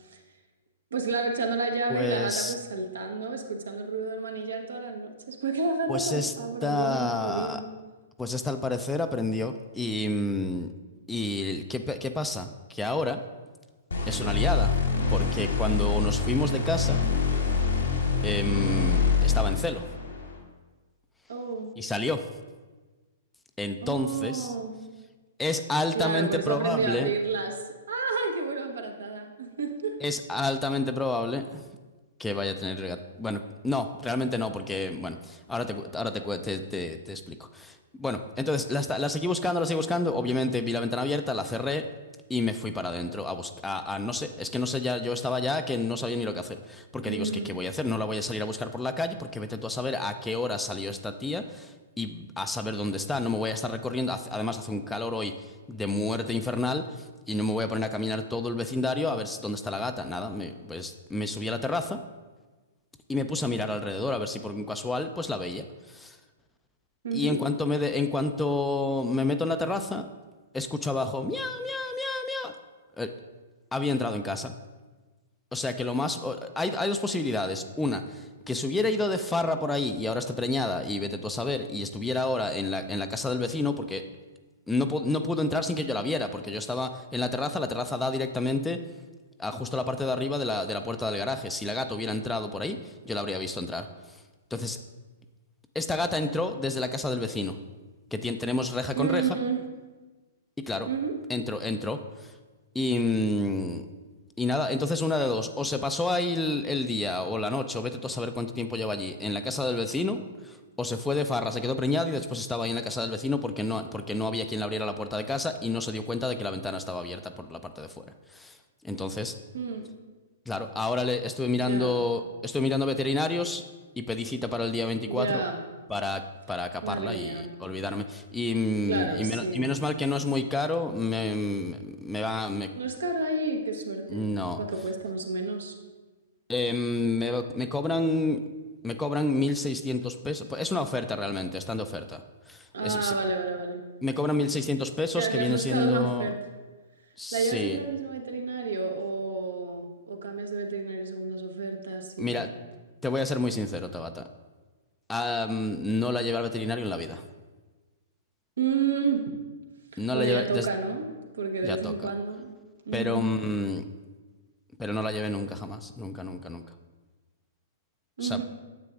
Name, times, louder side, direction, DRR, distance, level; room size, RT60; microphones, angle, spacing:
voice 1, 0.9-7.6 21.3-21.7 23.8-24.7 25.9-27.6 27.9-29.9 47.1-47.6 67.0-67.4 99.0-99.6 100.9-101.2 119.5-119.9 121.5-122.0 125.1-125.6 126.8-127.5 128.9-129.8 132.7-134.3 134.6-135.7 142.7-143.8 145.1-146.4 147.3-152.5 158.6-159.3 159.9-161.1 161.3-162.5 162.9-163.3 168.2-168.4, right 4 dB, 75° right, 4 dB, 0.9 m, -30 dB
voice 2, 1.9-2.5 5.9-6.3 6.6-7.6 8.2-10.7 11.1-13.2 14.1-14.7 15.1-17.1 18.2-19.9 21.8-22.2 23.6-24.5 25.4-27.1 30.0-31.6 32.2-41.8 42.3-62.0 63.1-66.2 67.1-70.1 70.5-72.5 73.0-73.1 73.7-74.5 75.5-84.0 84.7-88.8 89.4-94.2 94.5-94.8 95.7-97.6 98.1-99.3 100.6-100.9 101.3-102.3 102.7-103.9 104.4-118.1 118.3-118.6 118.8-119.4 120.5-123.6 124.0-125.4 125.9-126.2 126.5-132.7 134.1-134.6 136.5-138.4 138.8-142.2 142.5-143.2 144.0-146.3 147.2-147.8 152.2-152.5 153.0-154.2 155.1-157.2 160.0-160.7 161.6-161.9 162.9-163.8 164.8-166.6 168.2-168.4, left 2 dB, 5° left, 7 dB, 0.4 m, -29 dB
sound 1, 13.9-20.4, left 5 dB, 85° left, 1.3 m, -25 dB
9.4 x 7.5 x 2.5 m, 1.3 s
figure-of-eight pair, 120°, 0 cm